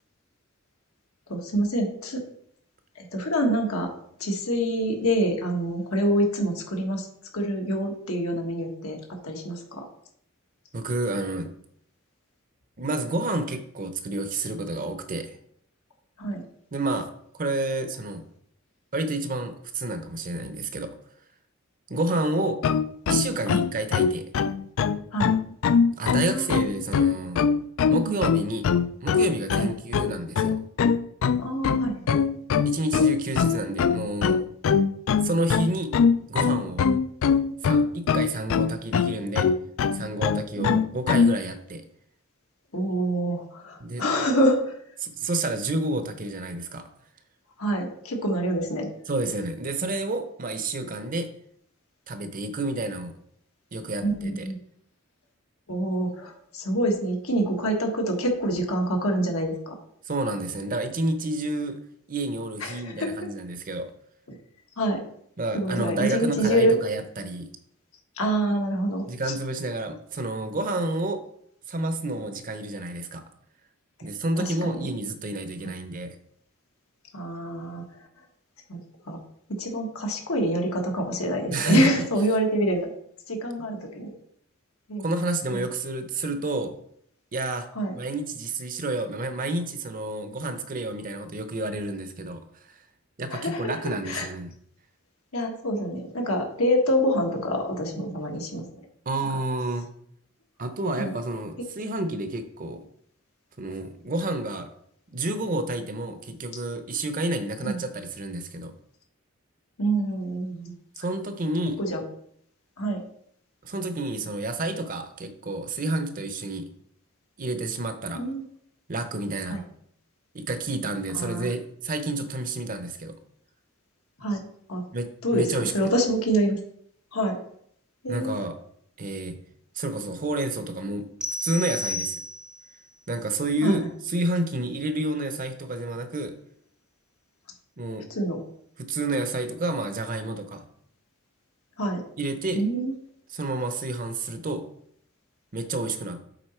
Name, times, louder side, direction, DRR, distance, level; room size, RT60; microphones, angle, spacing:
voice 1, 1.3-2.2 2.9-3.9 4.2-7.1 7.3-9.0 9.2-9.9 16.2-16.4 25.1-25.3 26.3-26.5 27.9-28.2 29.6-29.7 31.4-32.0 40.6-40.8 42.7-44.8 47.6-48.9 54.0-54.6 55.7-59.7 62.6-63.1 64.3-64.4 64.8-65.0 65.5-66.8 68.2-69.1 74.4-74.8 75.6-75.7 77.1-77.8 78.7-78.8 79.1-79.2 79.6-82.9 83.3-84.1 84.9-85.0 85.5-85.6 87.7-87.9 93.3-93.8 94.0-94.3 95.3-98.6 101.0-101.1 107.6-107.8 109.8-110.7 111.8-112.0 112.8-113.0 118.1-118.4 119.5-119.6 121.1-121.5 124.2-124.4 124.7-124.8 125.2-126.6 127.1-127.4 128.0-128.3 133.6-133.9 138.1-138.4 141.8-142.0 142.5-142.9, right 1 dB, 85° left, 2 dB, 1.5 m, -26 dB
voice 2, 10.7-11.5 12.8-15.4 16.7-18.2 18.9-20.9 21.9-22.6 23.1-24.3 26.0-27.4 27.9-28.7 29.0-30.6 32.6-34.4 35.2-35.9 36.3-36.9 37.6-39.5 39.9-41.8 43.8-44.0 45.0-46.9 49.1-51.3 52.1-53.1 53.7-54.5 60.0-61.8 62.1-63.9 65.4-67.5 69.1-71.2 71.7-73.2 74.0-76.1 81.5-81.9 85.0-86.7 87.3-87.7 87.9-92.8 93.2-94.5 99.1-99.9 100.6-102.8 103.6-104.7 105.1-108.7 111.0-111.8 113.6-116.7 117.4-118.2 118.9-119.6 120.3-123.2 124.9-125.7 128.1-128.6 129.0-129.4 129.7-131.1 131.4-132.2 133.1-136.3 137.8-138.1 138.8-140.6 142.2-142.6 143.3-144.6 145.5-146.2, right 2 dB, 40° right, 9 dB, 0.7 m, -29 dB
sound 1, 22.6-41.4, left 6 dB, 65° left, 0.3 m, -22 dB
sound 2, 131.2-132.7, left 2 dB, 5° right, 0.6 m, -32 dB
7.9 x 4.0 x 4.4 m, 0.68 s
head